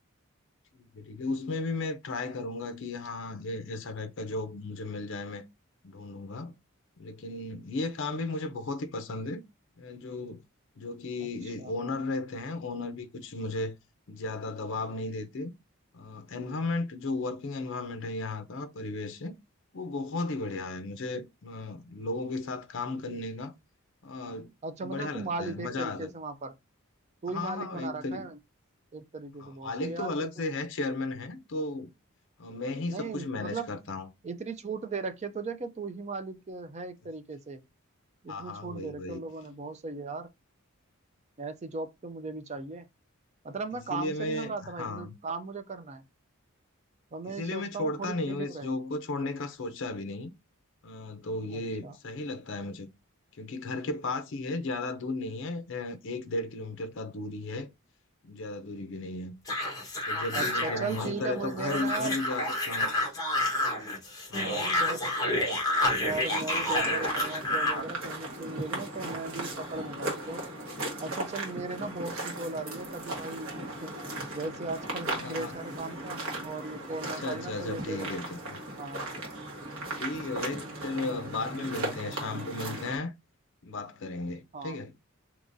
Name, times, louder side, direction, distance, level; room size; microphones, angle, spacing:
voice 1, 0.9-5.4 5.8-6.5 7.0-9.4 9.8-10.4 10.8-13.8 14.1-15.5 15.9-19.3 19.7-23.5 24.0-24.5 24.8-26.1 27.3-28.3 29.4-31.9 32.4-34.1 38.3-39.2 43.9-45.1 47.3-50.3 50.8-52.9 53.4-57.7 58.2-59.3 60.1-62.9 64.3-64.7 75.1-75.6 77.0-78.6 80.0-83.1 83.6-84.9, left 2 dB, 60° left, 0.5 m, -35 dB
voice 2, 24.6-26.5 27.2-28.4 28.9-30.5 32.9-33.7 34.2-37.6 38.2-40.3 41.4-42.9 43.4-46.0 47.1-48.8 51.5-52.0 60.3-62.2 64.3-65.5 66.0-70.4 71.0-73.5 73.8-73.9 74.3-78.1 78.8-79.1 80.6-80.9 82.0-82.5 84.5-84.8, right 3 dB, 30° right, 0.4 m, -38 dB
sound 1, 59.5-67.8, left 1 dB, 15° left, 1.2 m, -29 dB
sound 2, 66.1-83.0, right 1 dB, 70° right, 1.4 m, -37 dB
3.6 x 2.9 x 2.6 m
head